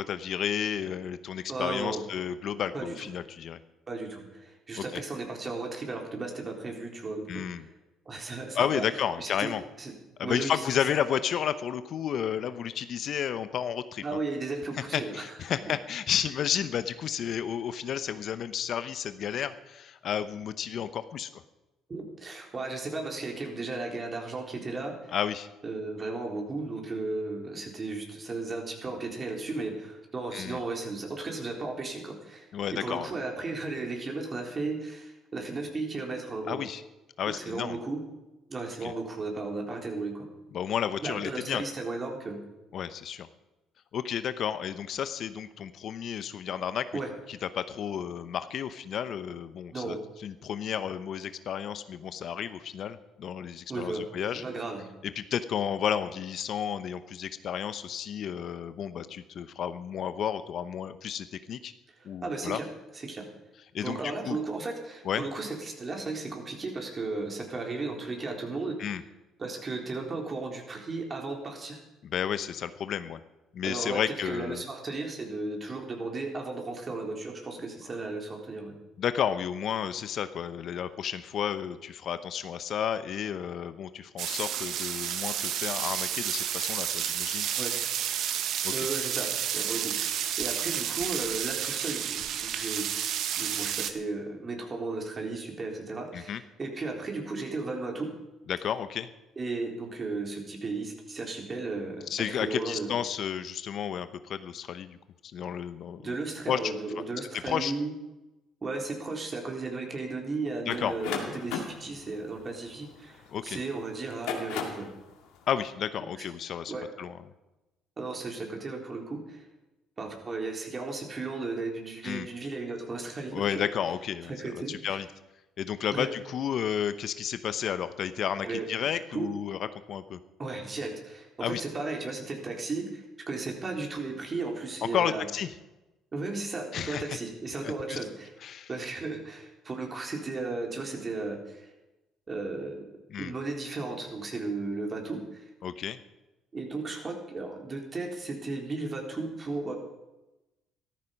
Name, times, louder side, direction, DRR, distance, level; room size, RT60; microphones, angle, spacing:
voice 1, 0.0-3.6 4.8-5.0 7.3-7.6 8.5-9.6 10.2-14.0 14.9-21.4 25.1-25.5 30.3-30.6 32.5-33.1 36.5-36.8 37.2-37.8 38.8-38.9 40.5-41.6 42.7-43.3 43.9-46.9 47.3-54.4 55.0-61.7 62.0-62.6 63.7-64.4 65.0-65.2 68.8-69.0 72.0-73.2 73.5-74.6 79.0-87.5 88.6-88.9 96.1-96.4 98.5-99.1 102.1-105.0 105.2-106.0 106.5-107.0 107.4-107.7 110.7-110.9 113.3-113.6 115.5-116.7 117.0-117.1 122.0-122.3 123.3-125.1 125.6-130.2 131.4-131.6 134.8-135.5 136.7-137.2 137.6-138.0 138.4-138.7 143.1-143.3 145.6-146.0, left 9 dB, 60° left, 12 dB, 0.8 m, -32 dB
voice 2, 1.5-2.0 2.7-3.1 3.9-7.7 8.1-8.8 9.2-9.5 9.8-9.9 10.2-10.6 14.0-15.2 15.7-15.8 21.9-25.1 25.6-36.6 37.2-38.0 38.5-40.3 41.0-42.4 46.9-47.1 49.7-50.0 53.7-54.1 54.4-54.9 62.0-62.7 62.9-63.2 63.8-69.0 69.4-71.8 73.6-78.7 87.6-87.7 88.7-89.3 89.5-93.0 93.4-98.1 99.4-102.9 106.0-107.9 108.6-114.9 116.2-116.3 116.7-116.8 118.0-119.5 120.0-123.6 124.3-125.0 125.9-126.1 128.4-128.7 129.1-129.3 130.4-135.3 136.1-138.3 138.7-141.7 142.3-142.9 143.2-145.4 146.5-149.8, right 3 dB, 35° right, 1 dB, 3.9 m, -35 dB
sound 1, 84.2-93.9, right 10 dB, 65° right, 1.0 m, -31 dB
sound 2, 110.7-113.4 114.0-114.9, left 6 dB, 80° left, 2.3 m, -35 dB
14.0 x 13.5 x 5.3 m, 1.0 s
supercardioid pair, 65°, 0 cm